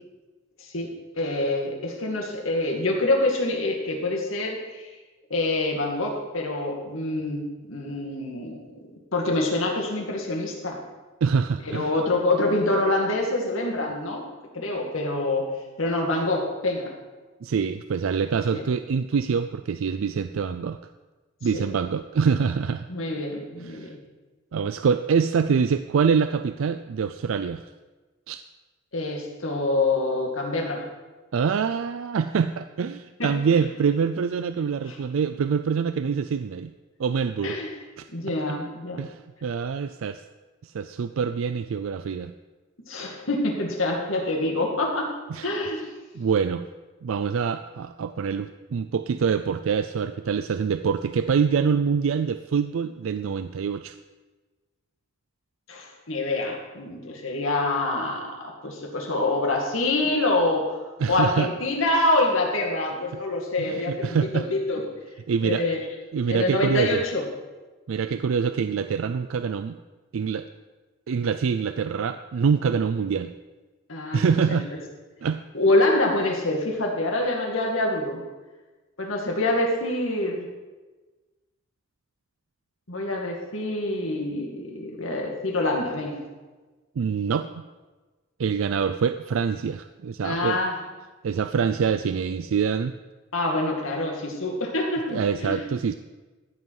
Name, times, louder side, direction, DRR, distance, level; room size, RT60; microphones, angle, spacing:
voice 1, 0.6-0.9 1.2-4.9 5.3-7.4 7.7-8.6 9.1-10.8 11.6-14.3 14.5-16.9 18.5-18.7 21.5-21.7 22.9-24.0 28.9-30.8 33.2-33.3 34.8-35.0 37.4-37.7 38.1-39.0 42.9-45.1 45.4-45.9 55.7-60.7 61.1-64.8 65.4-65.8 66.3-67.3 73.9-74.2 74.5-74.6 75.5-78.2 79.0-80.5 82.9-86.2 90.2-90.8 93.3-95.6, left 2 dB, 80° left, 1 dB, 2.2 m, -26 dB
voice 2, 11.2-11.9 17.4-20.8 21.4-22.8 23.6-23.9 24.5-27.6 28.3-28.4 31.3-36.7 37.0-37.6 38.0-38.1 39.0-40.2 40.6-42.3 45.3-45.5 46.2-46.7 47.0-54.0 61.0-61.5 63.6-64.5 65.3-65.6 66.1-67.0 67.9-69.8 70.1-70.4 71.1-73.3 74.1-74.7 75.2-75.4 87.0-87.6 88.4-90.6 91.2-93.0 95.1-95.9, right 6 dB, 85° right, 10 dB, 0.4 m, -25 dB
14.5 x 7.7 x 4.8 m, 1.3 s
head